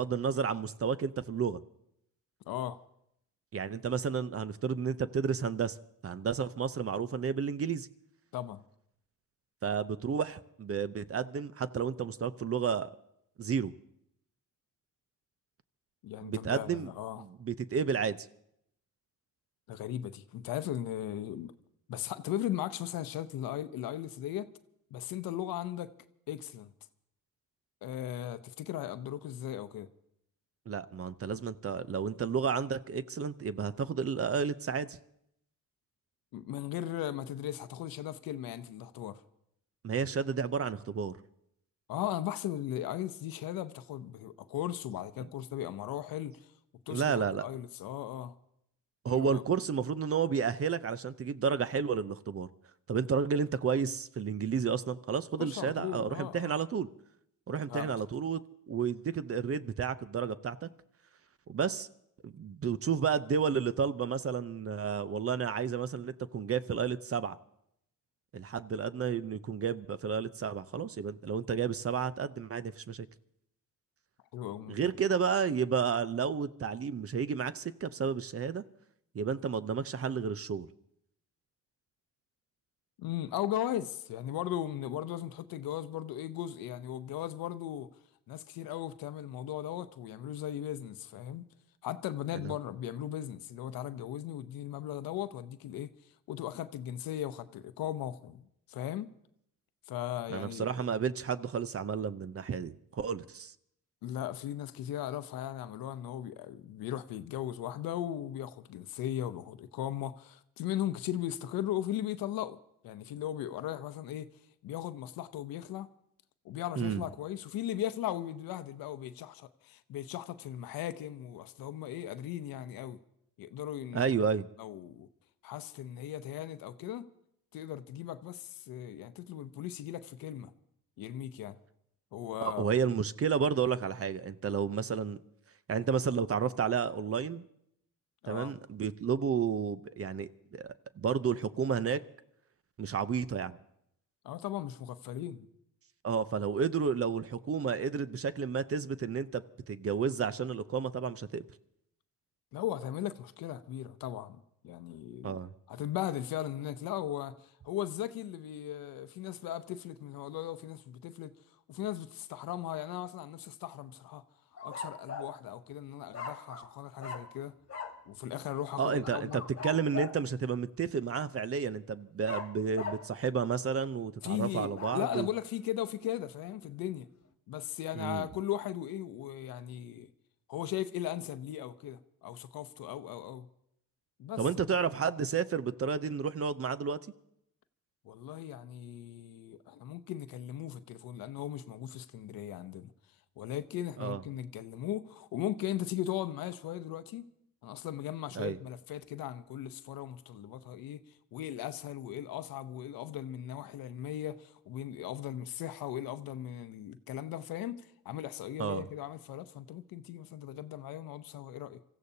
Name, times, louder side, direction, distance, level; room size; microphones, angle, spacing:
voice 1, 0.0-1.6 3.5-5.8 6.0-7.9 9.6-12.9 13.4-13.7 16.2-16.9 17.2-18.2 30.7-35.0 39.8-41.2 46.9-47.5 49.0-52.5 52.9-56.9 57.5-58.4 58.7-60.7 61.5-61.9 62.2-67.3 68.3-73.1 74.7-78.6 79.1-80.7 92.3-92.5 100.3-103.5 116.8-117.0 123.9-124.5 132.4-135.2 135.7-137.4 138.3-142.0 142.8-143.6 146.0-151.4 155.2-155.5 168.8-175.3 178.0-178.3 184.4-187.0 194.0-194.2 198.4-198.6 208.6-208.8, right 6 dB, 45° right, 0.7 m, -31 dB
voice 2, 2.5-2.8 8.3-8.6 16.0-17.2 19.7-21.5 21.9-24.5 24.9-25.9 26.3-26.7 27.8-29.9 36.3-39.2 41.9-46.5 46.9-48.3 49.1-49.4 55.4-56.6 57.7-57.9 74.3-74.9 83.0-87.9 88.3-91.5 91.8-95.9 96.3-99.1 99.9-100.7 104.0-112.6 112.8-114.3 114.6-115.9 116.4-123.0 123.4-124.1 124.6-125.1 125.4-127.1 127.5-130.5 131.0-131.6 132.1-132.7 138.2-138.5 144.2-145.5 152.5-155.4 155.7-161.3 161.7-164.2 164.6-167.6 168.1-169.4 174.2-177.1 177.5-180.1 180.5-183.5 184.2-184.8 188.0-192.9 193.4-197.3 197.6-201.0 201.3-211.8, left 12 dB, 85° left, 0.7 m, -37 dB
sound 1, 164.6-165.4 166.1-166.7 167.0-167.3 167.7-168.0 169.0-170.2 172.3-173.1 174.6-175.3, left 5 dB, 45° left, 1.5 m, -40 dB
25.5 x 15.0 x 2.8 m
cardioid pair, 65°, 34 cm